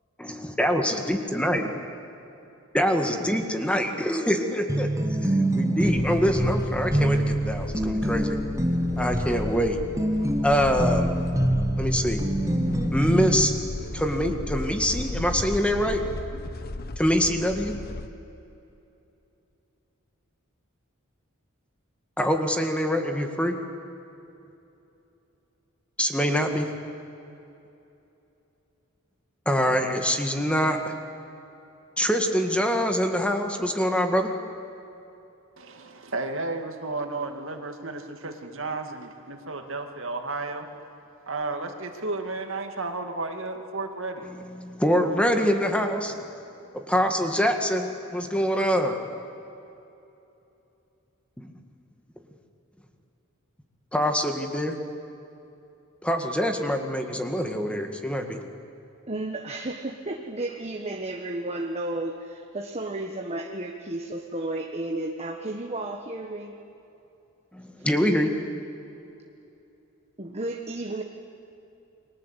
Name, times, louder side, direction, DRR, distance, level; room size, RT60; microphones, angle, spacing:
voice 1, 0.2-1.7 2.7-4.9 5.2-8.4 9.0-9.8 10.4-11.1 11.8-12.2 12.9-13.5 13.9-16.0 17.0-17.8 22.2-23.6 26.0-26.7 29.5-31.0 32.0-34.3 44.6-46.1 46.7-49.0 51.4-51.5 53.9-54.7 56.0-58.4 67.5-68.3, equal, 5° left, 5 dB, 1.9 m, -25 dB
sound 1, 4.7-13.6, right 1 dB, 15° right, 1.1 m, -25 dB
sound 2, 5.8-18.1, left 2 dB, 45° left, 0.9 m, -35 dB
voice 2, 35.6-40.7 41.3-44.3, right 3 dB, 65° right, 5 dB, 2.4 m, -33 dB
voice 3, 59.1-66.5 70.2-71.0, right 2 dB, 30° right, 2 dB, 1.4 m, -33 dB
30.0 x 23.0 x 8.3 m, 2.8 s
head